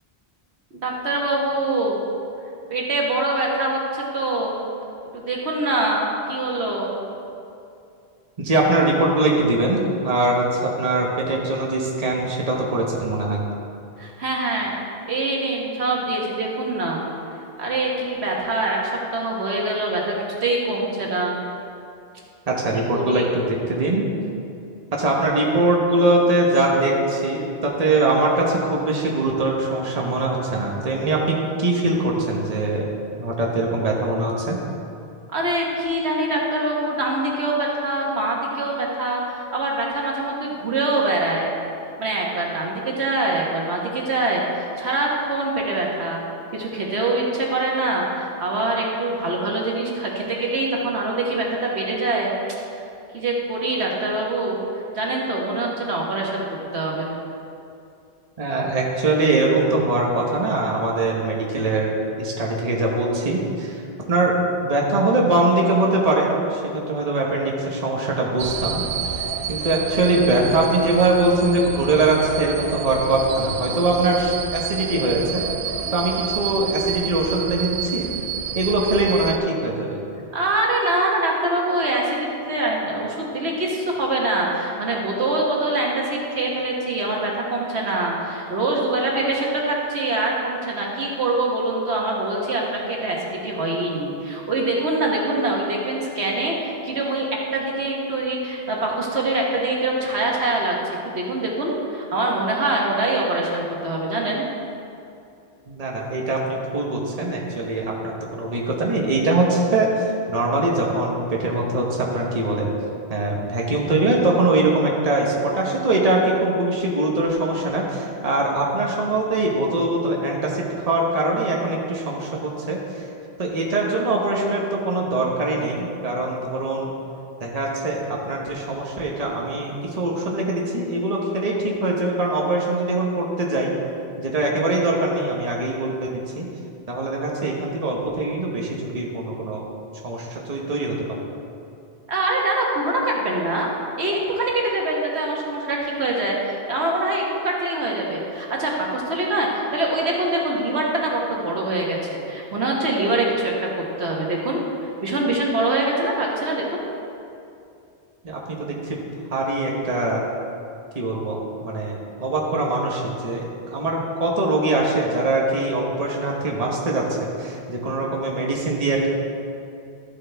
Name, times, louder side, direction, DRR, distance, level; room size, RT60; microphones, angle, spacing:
voice 1, 0.7-2.0 2.7-4.5 5.1-6.9 14.0-14.7 15.1-17.0 17.3-20.1 20.4-21.4 22.9-23.3 35.3-41.5 42.0-46.2 46.5-52.3 52.7-52.8 53.1-56.4 56.7-57.1 80.3-104.4 142.1-143.7 144.0-156.9, right 2 dB, 80° right, -2 dB, 1.6 m, -24 dB
voice 2, 8.4-13.4 22.5-24.1 24.9-32.8 33.2-34.6 58.4-63.8 64.1-64.3 64.6-68.8 69.5-75.5 75.9-78.1 78.5-80.0 105.7-112.7 113.1-123.0 123.4-126.9 127.4-133.7 134.2-136.5 136.9-139.6 140.0-140.9 158.2-159.0 159.3-160.2 160.9-163.4 163.7-169.1, right 2 dB, 35° right, -2 dB, 1.2 m, -22 dB
sound 1, 68.4-79.4, right 9 dB, 55° right, 0.4 m, -30 dB
sound 2, 69.0-71.3 72.0-74.3 74.7-76.9 78.0-78.3, equal, 10° left, 2.1 m, -37 dB
13.0 x 7.6 x 3.4 m, 2.6 s
omnidirectional pair, 1.1 m